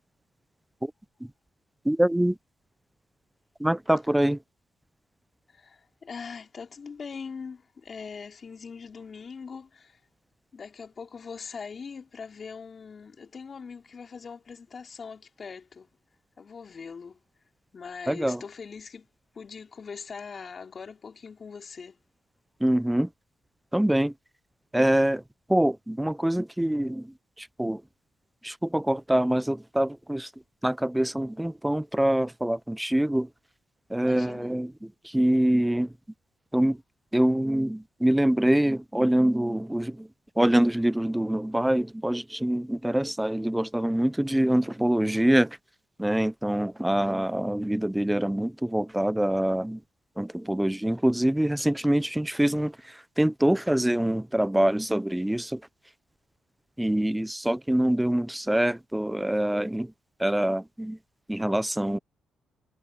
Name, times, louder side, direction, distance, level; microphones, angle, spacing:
voice 1, 1.8-2.4 3.6-4.4 18.1-18.4 22.6-23.1 23.7-24.1 24.7-25.2 25.5-27.8 28.4-30.3 30.6-33.3 33.9-35.9 36.5-36.8 37.1-40.1 40.4-45.6 46.0-49.8 50.2-55.6 56.8-59.9 60.2-61.0 61.3-62.0, right 1 dB, 5° right, 0.5 m, -25 dB
voice 2, 5.5-10.0 10.5-15.9 16.4-17.2 17.7-19.1 19.3-22.0 34.0-34.5, left 5 dB, 40° left, 4.2 m, -41 dB
cardioid pair, 90°, 0 cm